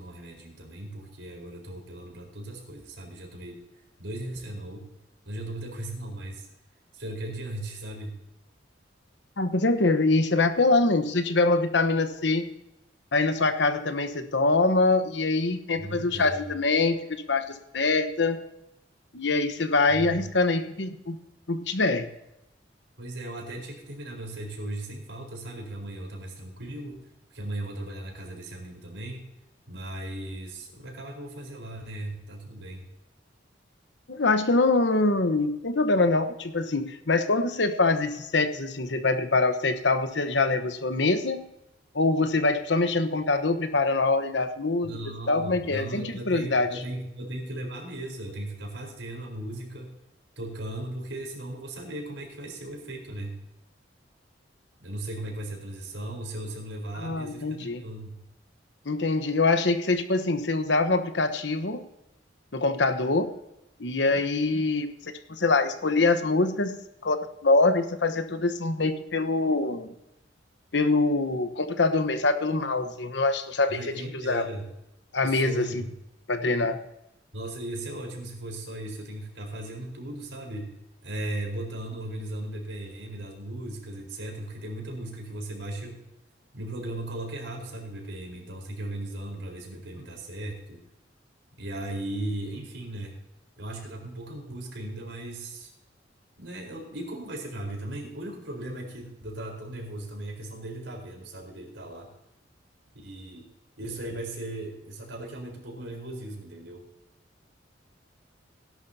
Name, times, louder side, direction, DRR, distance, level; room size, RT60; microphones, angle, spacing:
voice 1, 0.0-3.6 4.0-4.9 5.3-6.5 6.9-8.1 15.8-16.5 19.9-20.2 23.0-29.3 29.7-32.9 44.8-49.9 50.4-53.3 54.8-58.1 73.7-74.6 75.2-75.9 77.3-80.7 81.0-86.0 86.5-90.8 91.6-93.1 93.6-95.7 96.4-102.1 103.0-103.4 103.8-106.8, right 1 dB, 80° right, 1 dB, 4.3 m, -37 dB
voice 2, 9.4-12.5 13.1-18.4 19.1-21.2 21.5-22.1 34.1-41.4 41.9-44.9 45.3-46.7 56.9-57.8 58.8-61.8 62.5-63.3 63.8-66.8 67.0-69.9 70.7-73.8 74.2-74.4 75.1-75.9 76.3-76.8, left 3 dB, 70° left, 9 dB, 1.1 m, -24 dB
18.5 x 11.5 x 2.8 m, 0.88 s
head